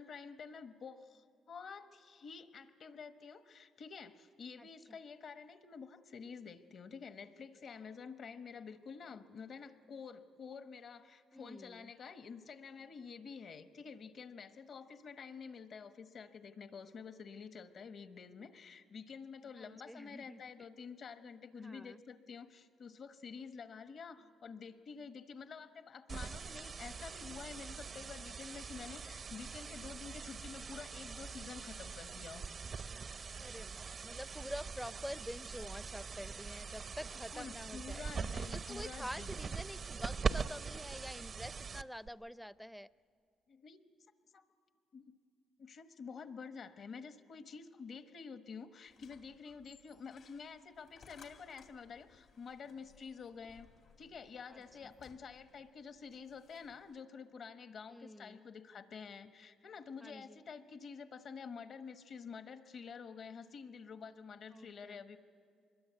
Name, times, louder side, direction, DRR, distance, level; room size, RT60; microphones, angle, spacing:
voice 1, 0.0-32.4 37.3-39.4 43.5-43.8 44.3-44.4 44.9-45.1 45.6-53.7 54.0-65.2, left 5 dB, 55° left, 9 dB, 1.2 m, -49 dB
voice 2, 4.6-5.0 11.3-11.9 19.5-20.4 21.6-22.0 33.4-38.1 38.5-42.9 54.5-54.9 57.9-58.5 60.0-60.4 64.5-65.0, equal, ahead, 16 dB, 0.5 m, -47 dB
sound 1, 26.1-42.1, right 5 dB, 45° right, 0.6 m, -42 dB
sound 2, 33.2-39.4, left 6 dB, 90° left, 2.2 m, -73 dB
sound 3, 48.9-57.0, left 6 dB, 75° left, 2.3 m, -64 dB
25.5 x 22.0 x 8.1 m, 2.4 s
cardioid pair, 90°, 0 cm